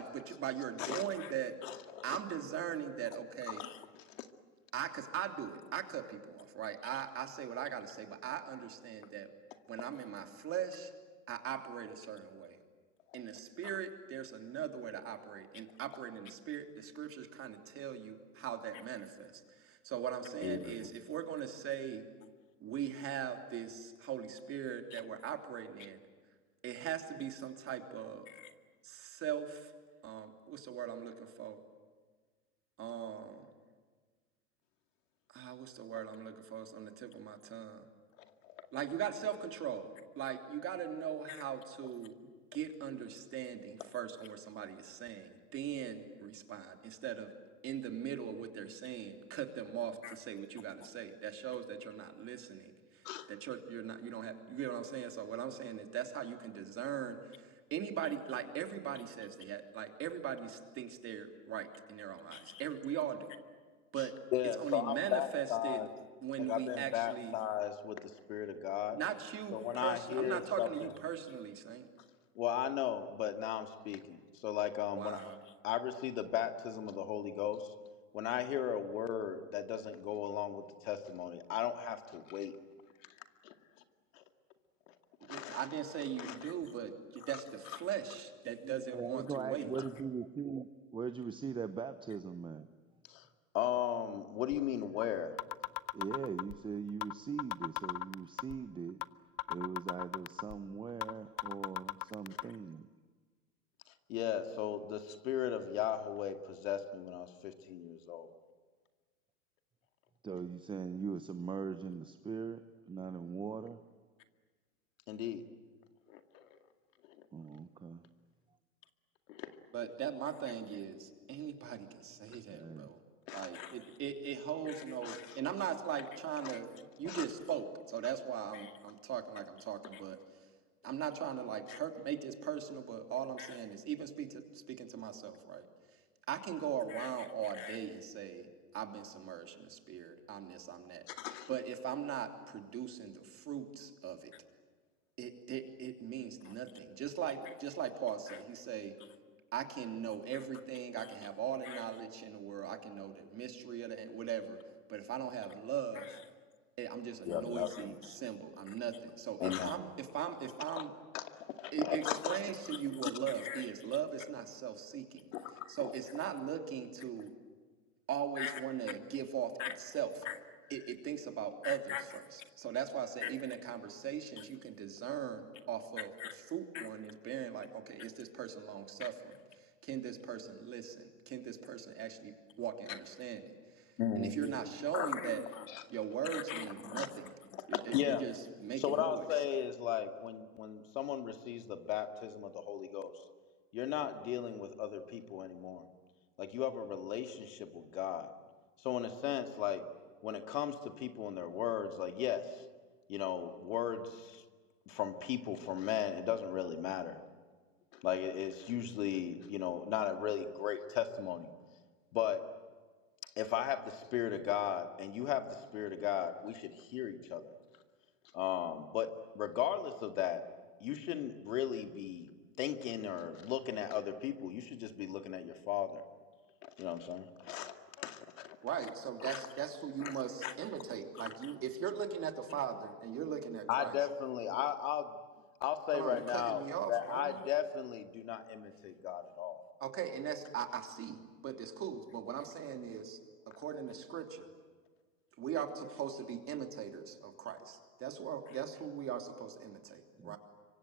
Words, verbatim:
but by you're doing that, I'm discerning that, okay, I, cause I do it. I cut people off, right? I, I say what I gotta say, but I understand that when I'm in my flesh, I operate a certain way. In the spirit, there's another way to operate. And operating in the spirit, the scriptures kind of tell you how that manifests. So what I'm saying is, if we're going to say we have this Holy Spirit that we're operating in, it has to be some type of self, um, what's the word I'm looking for? Um, ah, what's the word I'm looking for? It's on the tip of my tongue. Like, you got self-control. Like, you got to know how to get understanding first on what somebody is saying, then respond, instead of in the middle of what they're saying, cut them off to say what you got to say. That shows that you're not listening, that you're you're not you don't have, you get what I'm saying? So what I'm saying is, that's how you can discern. Anybody, like, everybody says they have, like, everybody thinks they're right in their own eyes. Every, we all do, but yeah, it's only so manifested when like we I've been actually baptized with the Spirit of God. Not you. So when I hear I'm not talking to you personally, Saint. Well, I know, but now I'm speaking. So, like, um, wow. when I, I received the baptism of the Holy Ghost, when I hear a word that doesn't go along with the testimony, I don't have to wait. I didn't say you do, but that's the flesh that doesn't well, want to right. wait. Where did you receive, where did you receive that baptism, man? Um, what do you mean, where? Yeah, you said you received it, so you received it. It was either somewhere or something. Yeah, so the Spirit of Yahweh possessed me when I was fifteen years old. So you saying you were submerged in the Spirit, not in water? Indeed. Oh, okay. But that my thing is, anybody can say that, yeah. bro. Like, it, it, it holds no, and I'm not like trying to, you just spoke, so that's why I'm I'm talking like I'm talking, but I'm not trying to like per, make this personal, but all I'm saying is, even speak to, speaking to myself, right? I can go around all day and say, I've been submerged in the Spirit, I'm this, I'm that. But if I'm not producing the fruits of it, it it, it means nothing. Just like just like Paul said, he say, I can know everything, I can have all the knowledge in the world, I can know the mystery of the whatever, but if I don't have love, I'm just a yeah, noisy nothing. symbol. I'm nothing. So if I'm if I'm if I'm it explains to you what love is. Love is not self-seeking. So it's not looking to always want to give off itself. It, it thinks about others first. So that's why I said, even in conversations, you can discern off of the fruit one is bearing, like, okay, is this person long suffering? Can this person listen? Can this person actually walk in understanding? Mm-hmm. And if you're not showing that, your words mean nothing. It, yeah. Just make so what I would say is, like, when, when someone receives the baptism of the Holy Ghost, you're not dealing with other people anymore. Like, you have a relationship with God. So in a sense, like, when it comes to people and their words, like, yes, you know, words from people, from men, it doesn't really matter. Like, it's usually, you know, not a really great testimony. But if I have the Spirit of God and you have the Spirit of God, we should hear each other. Um, but regardless of that, you shouldn't really be thinking or looking at other people. You should just be looking at your Father. You know what I'm saying? Right, so that's that's who you must imitate. Like, you, if you're looking at the Father and you're looking at Christ, I definitely, I, I'll, I'll say oh, right now off, that I definitely do not imitate God at all. Okay, and that's I, I see, but it's cool. But what I'm saying is, according to Scripture, we are supposed to be imitators of Christ. That's what that's who we are supposed to imitate, right?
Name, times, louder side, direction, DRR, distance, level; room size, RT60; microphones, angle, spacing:
voice 1, 0.0-1.6 2.0-3.6 4.7-9.3 9.7-10.9 11.3-12.6 13.1-19.3 19.6-22.0 22.6-26.0 26.6-28.3 28.8-29.7 30.0-31.6 32.8-33.5 35.3-37.9 38.7-39.9 40.2-42.1 42.5-47.3 47.6-52.7 53.3-63.3 63.9-64.2 64.5-65.8 66.2-67.3 68.9-71.9 74.9-75.4 85.3-89.7 119.7-123.0 123.3-126.7 127.0-130.2 130.8-135.7 136.3-138.5 138.7-141.0 141.5-144.3 145.2-148.9 149.5-154.6 154.9-156.2 156.8-160.9 161.7-165.2 165.7-167.3 168.1-170.1 170.7-179.4 179.8-183.9 184.2-185.4 185.9-187.3 187.7-189.2 228.6-234.0 235.9-237.4 239.8-243.2 243.5-244.5 245.4-250.4, right 9 dB, 30° right, 5 dB, 3.2 m, -40 dB
voice 2, 0.8-1.3 1.6-2.2 3.6-4.3 13.1-13.2 20.4-20.7 24.9-25.0 28.3-28.5 41.3-41.4 50.0-50.1 53.0-53.3 62.3-62.6 64.0-65.9 66.4-69.0 69.5-70.9 72.4-75.3 75.6-77.7 78.1-82.5 83.4-83.5 84.1-84.2 85.3-85.7 86.2-86.5 93.1-93.3 93.5-95.4 104.1-108.3 115.1-115.4 116.1-116.6 119.3-119.6 123.3-123.7 124.6-125.4 126.4-126.6 127.0-127.2 128.5-128.7 131.7-131.8 133.4-133.5 136.9-137.1 137.5-137.8 141.1-141.5 146.4-146.5 148.3-148.4 151.0-151.1 151.6-151.8 156.0-156.1 157.3-158.2 159.4-159.7 160.7-160.8 161.1-162.4 162.7-163.1 163.4-163.6 165.3-165.9 168.4-168.6 169.6-169.7 170.3-170.4 171.6-172.0 173.2-173.3 174.4-174.5 176.2-176.4 176.7-176.9 179.0-179.1 182.9-183.0 184.0-184.3 184.9-185.8 186.2-187.1 187.5-188.2 188.8-193.1 193.7-195.8 196.4-198.3 198.8-199.8 200.2-202.6 203.1-204.4 204.9-207.2 207.9-211.5 212.1-212.4 213.4-217.5 218.3-220.4 220.8-222.3 222.6-226.0 226.6-228.6 229.2-229.4 230.0-230.5 231.2-231.5 233.7-235.2 235.6-236.6 236.9-239.6, left 11 dB, 65° left, 7 dB, 2.4 m, -37 dB
voice 3, 88.9-92.7 95.9-99.0 99.5-102.9 110.2-113.8 117.3-118.0 122.5-122.9 250.2-250.4, right 6 dB, 10° right, 11 dB, 0.8 m, -41 dB
sound 1, 94.5-94.6 95.0-95.1 95.4-96.6 97.0-97.1 97.4-98.6 99.0-99.1 99.4-100.6 101.0-101.1 101.4-102.4, left 25 dB, 40° left, 0.8 m, -36 dB
27.0 x 24.0 x 9.0 m, 1.5 s
hypercardioid pair, 115°, 41 cm